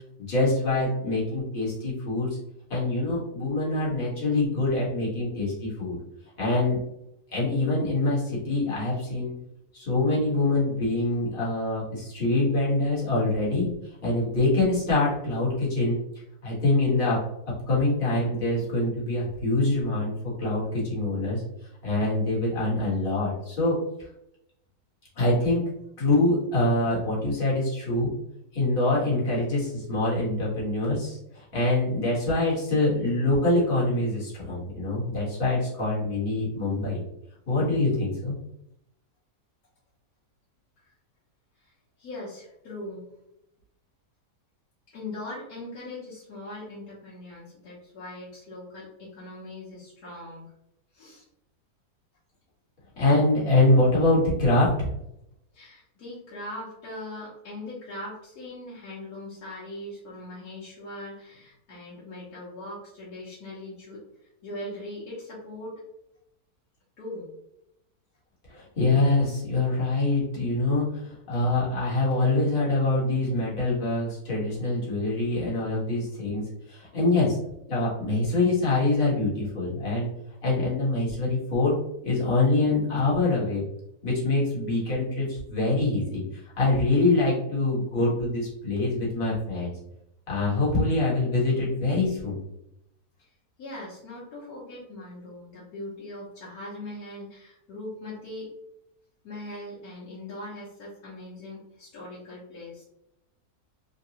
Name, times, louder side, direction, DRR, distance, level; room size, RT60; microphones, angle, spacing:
voice 1, 0.2-2.3 2.7-6.0 6.4-6.8 7.3-9.3 9.7-13.8 14.0-16.0 16.4-17.2 17.7-20.1 20.4-21.4 21.8-23.8 25.2-25.6 26.0-28.1 28.5-37.0 37.5-38.3 53.0-54.9 68.5-77.4 77.7-80.1 80.4-81.7 82.0-83.7 84.0-89.7 90.3-92.4, left 2 dB, 35° left, -7 dB, 1.3 m, -25 dB
voice 2, 42.0-43.1 44.9-50.4 50.9-51.2 55.5-65.8 67.0-67.3 93.2-93.3 93.6-98.5 99.2-102.8, left 1 dB, 70° left, -8 dB, 1.4 m, -40 dB
3.8 x 2.3 x 2.7 m, 0.81 s
omnidirectional pair, 1.7 m